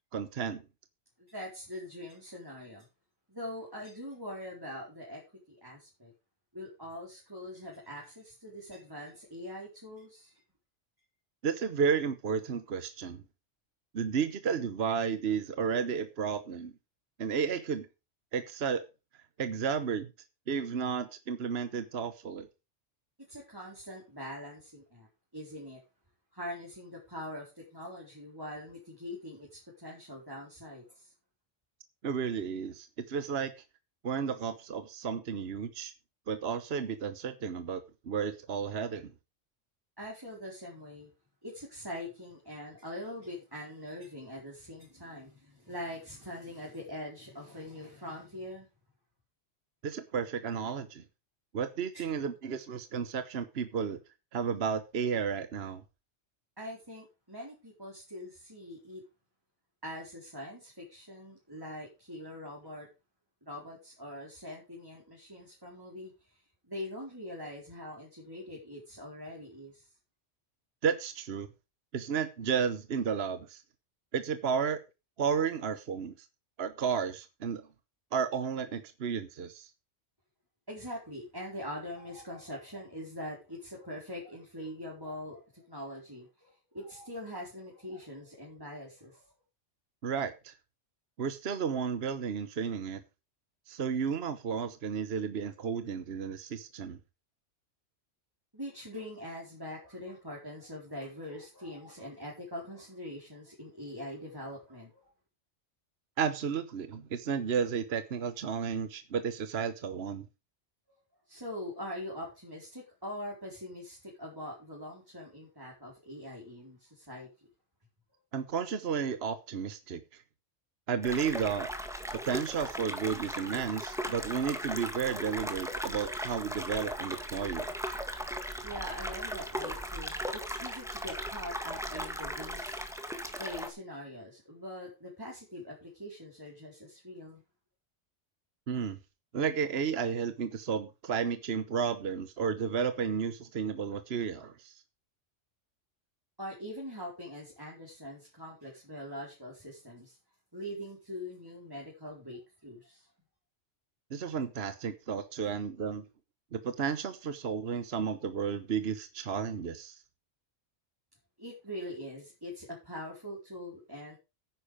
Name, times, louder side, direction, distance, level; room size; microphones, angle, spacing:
voice 1, 0.1-0.6 11.4-13.2 13.9-16.7 17.2-17.9 18.3-18.8 19.4-20.1 20.5-22.5 32.0-33.5 34.0-35.9 36.3-39.1 49.8-51.0 51.5-54.0 54.3-55.8 70.8-71.5 71.9-73.6 74.1-74.8 75.2-76.1 76.6-77.7 78.1-79.7 90.0-90.5 91.2-93.0 93.7-97.0 106.2-110.3 118.3-120.2 120.9-121.7 122.2-128.0 138.7-139.0 139.3-144.8 154.1-156.0 156.5-160.0, right 6 dB, 60° right, 1.2 m, -32 dB
voice 2, 1.2-2.9 3.3-5.2 5.5-6.1 6.5-10.3 23.3-25.1 25.3-25.8 26.3-31.1 40.0-41.1 41.4-48.7 51.9-52.1 56.6-59.0 59.8-62.9 63.4-66.4 66.6-69.9 80.7-89.3 98.5-105.1 110.9-111.0 111.3-117.3 128.6-132.8 133.4-137.4 146.4-150.2 150.5-153.1 161.4-164.2, left 1 dB, 20° right, 4.5 m, -43 dB
sound 1, 121.0-133.7, equal, ahead, 1.7 m, -38 dB
10.5 x 9.3 x 5.0 m
omnidirectional pair, 1.2 m